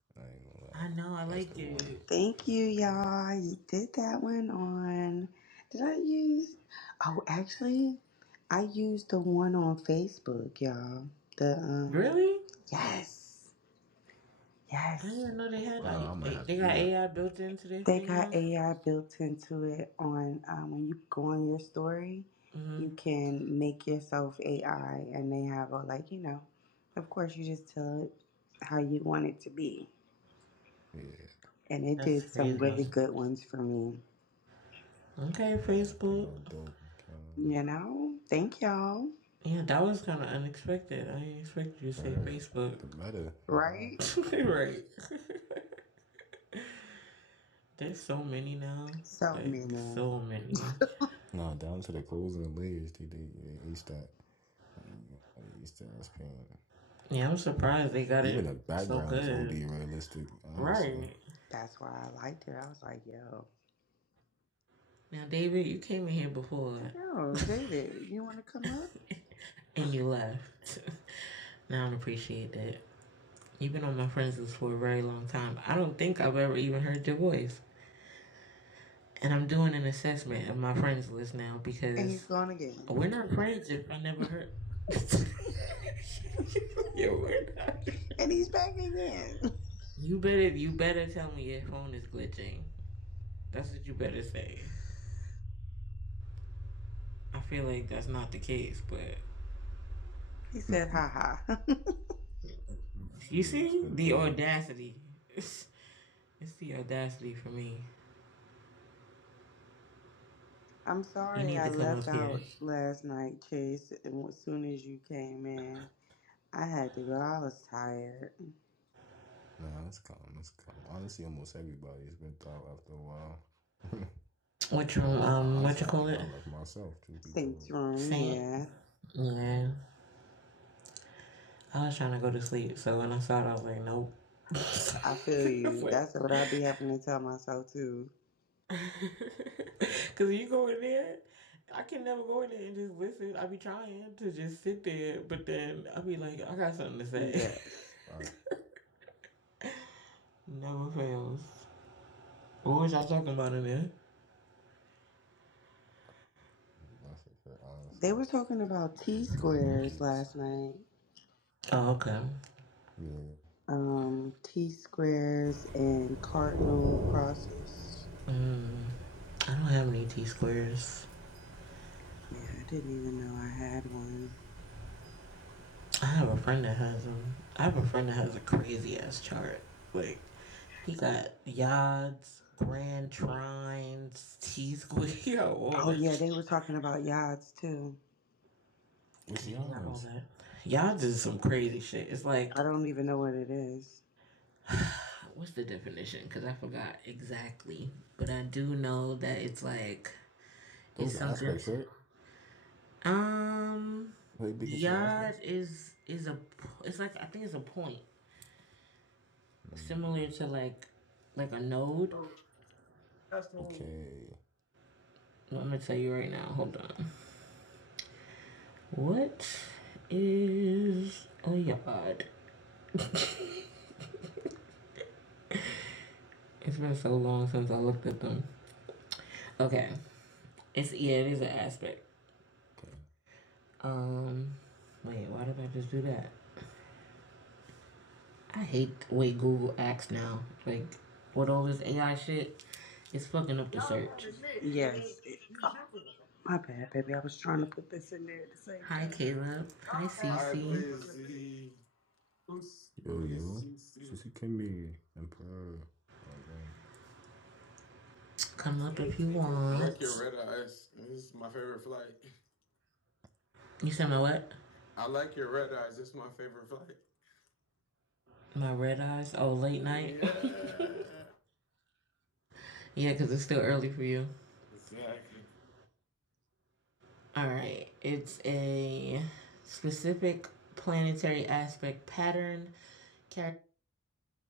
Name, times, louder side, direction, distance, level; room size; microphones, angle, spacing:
voice 1, 0.2-0.9 1.3-1.9 2.8-3.0 15.8-16.9 30.9-31.3 35.8-37.4 42.0-42.4 42.8-43.9 51.3-54.1 54.8-56.4 58.2-61.1 80.3-80.5 100.7-101.0 102.9-104.3 119.6-123.4 123.8-124.1 125.0-127.7 129.4-129.8 148.1-148.3 156.8-158.2 159.1-159.5 159.8-160.2 163.0-163.4 189.3-190.1 201.0-201.9 204.4-205.2 209.6-210.2 213.8-214.4 232.8-233.1 253.0-253.7 254.1-255.9 256.3-256.7, right 1 dB, 15° right, 0.7 m, -43 dB
voice 2, 0.7-2.0 7.5-7.6 11.9-12.4 15.0-18.3 22.5-22.9 32.0-32.1 32.3-32.9 34.5-36.5 39.4-42.8 44.0-45.6 46.5-47.2 47.8-49.0 49.3-49.5 49.8-50.8 54.6-54.9 55.5-55.6 55.9-56.0 56.8-58.4 58.9-59.5 60.6-61.1 65.1-66.9 67.3-67.8 68.6-82.1 82.9-84.4 84.9-86.6 86.9-87.7 90.0-92.7 93.5-94.8 97.3-100.6 102.4-106.0 106.4-110.9 111.3-112.5 115.6-115.9 119.0-119.8 120.7-121.0 122.4-122.6 123.8-123.9 124.6-126.4 128.0-128.4 129.1-134.1 134.5-135.3 135.8-136.0 136.3-136.8 138.7-148.6 149.6-150.2 150.5-153.9 159.3-159.8 161.6-162.5 168.3-172.5 174.6-179.6 179.9-186.0 189.4-192.5 194.6-201.5 202.3-204.2 204.6-208.0 208.4-208.5 209.7-210.7 211.3-212.1 215.5-230.5 230.7-232.0 233.3-233.4 233.8-244.1 248.8-250.8 256.1-260.2 263.6-265.0 268.4-270.3 270.6-271.0 272.5-274.9 277.0-283.5, right 2 dB, 60° right, 1.4 m, -35 dB
voice 3, 1.8-8.0 8.5-11.1 11.4-11.9 12.7-13.3 14.7-15.1 17.8-22.2 22.8-26.4 27.0-28.1 28.6-29.9 31.7-34.0 34.7-34.8 37.4-39.1 43.5-44.0 49.1-50.0 50.5-51.2 61.5-63.4 66.8-68.9 69.8-69.9 81.9-82.9 84.2-84.3 84.9-85.0 85.7-86.5 88.2-90.0 94.8-94.9 100.5-102.0 102.5-102.6 110.9-115.9 116.5-118.5 127.3-128.7 135.0-138.1 147.2-147.6 157.9-160.8 163.7-168.1 172.3-174.4 180.7-180.9 185.7-188.0 192.5-194.0 244.6-246.1 246.4-249.2, left 5 dB, 45° left, 0.4 m, -34 dB
sound 1, 84.4-103.0, equal, 90° left, 3.1 m, -42 dB
Thunder, 165.4-180.9, equal, 90° right, 3.7 m, -42 dB
voice 4, 213.3-213.8 243.7-245.1 245.5-245.8 249.9-251.8 252.5-252.9 253.2-254.2 258.6-262.4 265.0-266.9 269.9-271.3 274.7-275.5, left 3 dB, 70° left, 1.8 m, -40 dB
10.5 x 4.4 x 5.6 m
head